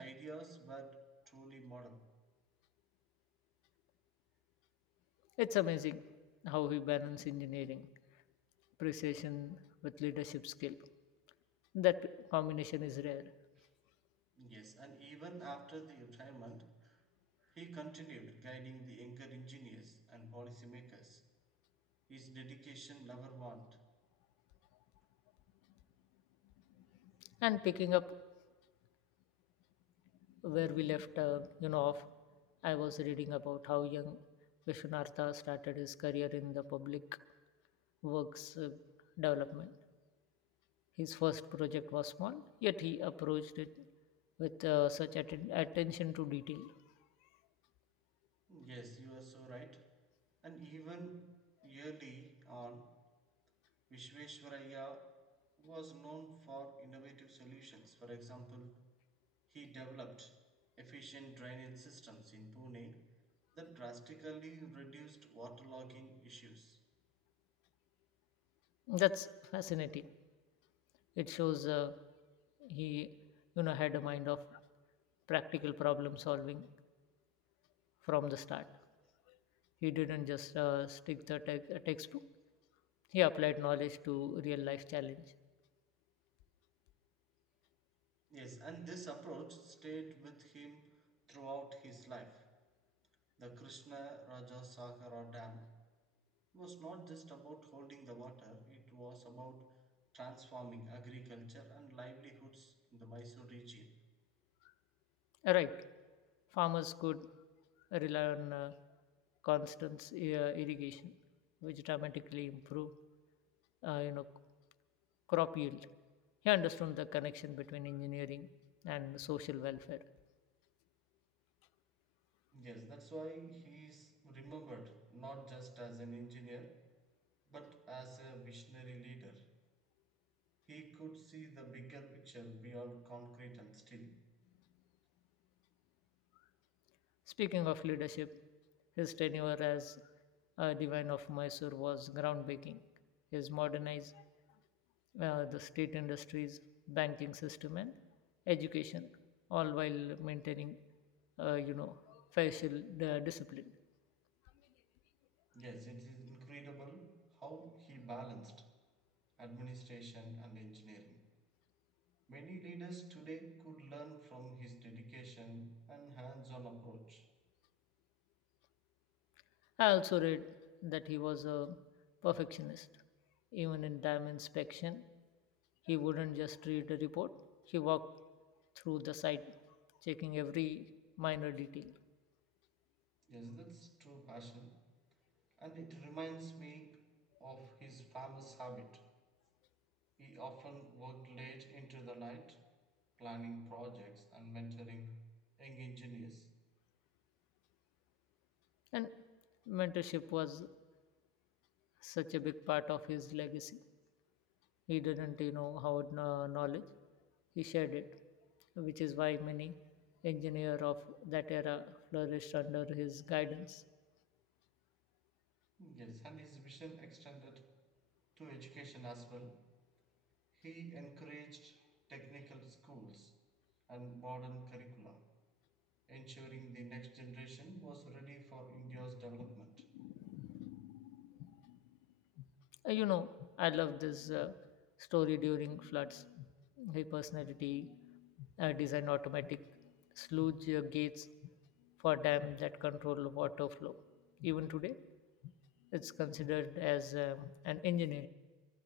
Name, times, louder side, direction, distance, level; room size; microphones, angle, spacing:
voice 1, 0.0-2.0 13.6-13.7 14.4-17.0 17.4-21.2 22.1-23.8 48.5-49.9 50.4-51.4 51.6-53.0 53.9-55.1 55.6-58.8 59.5-60.4 60.8-63.0 63.5-66.8 88.3-92.5 93.4-95.7 96.5-99.8 100.1-103.9 122.5-126.9 127.5-129.5 130.7-134.2 155.5-158.7 159.4-161.3 162.3-167.3 183.3-184.8 185.6-187.1 187.4-189.1 190.2-192.6 193.2-195.2 195.6-196.5 215.8-217.7 218.4-219.7 220.5-223.3 223.9-225.3 226.1-229.9, right 2 dB, 30° right, 2.2 m, -51 dB
voice 2, 5.4-6.0 6.4-7.9 8.8-10.8 11.7-13.2 27.4-28.0 30.4-32.1 32.6-34.2 34.7-37.0 38.0-38.8 39.2-39.8 41.0-43.8 44.4-46.7 68.9-70.0 71.2-71.9 72.6-73.1 73.6-74.6 75.3-76.7 78.0-78.6 79.8-82.2 83.1-85.2 105.4-105.8 106.5-107.2 107.9-108.7 109.4-111.1 111.6-112.9 113.8-114.2 115.3-115.9 116.4-118.5 118.8-120.0 137.4-138.3 139.0-140.0 140.6-142.8 143.3-144.2 145.1-146.6 146.9-147.9 148.5-149.1 149.5-150.8 151.4-153.7 169.8-170.4 170.8-171.8 172.2-172.9 173.5-175.0 175.9-177.3 177.7-178.0 178.8-179.4 180.0-180.9 181.2-181.9 198.9-199.1 199.7-200.7 202.0-203.8 204.9-206.8 207.6-208.0 208.8-209.7 210.2-213.8 230.0-231.8 232.4-232.5 232.8-233.3 233.6-234.5 235.1-236.5 236.8-239.6 240.2-241.3 242.0-243.9 244.4-245.0 245.4-245.5 245.9-248.3, left 15 dB, 65° left, 0.6 m, -37 dB
24.5 x 14.5 x 3.1 m
hypercardioid pair, 90°, 0 cm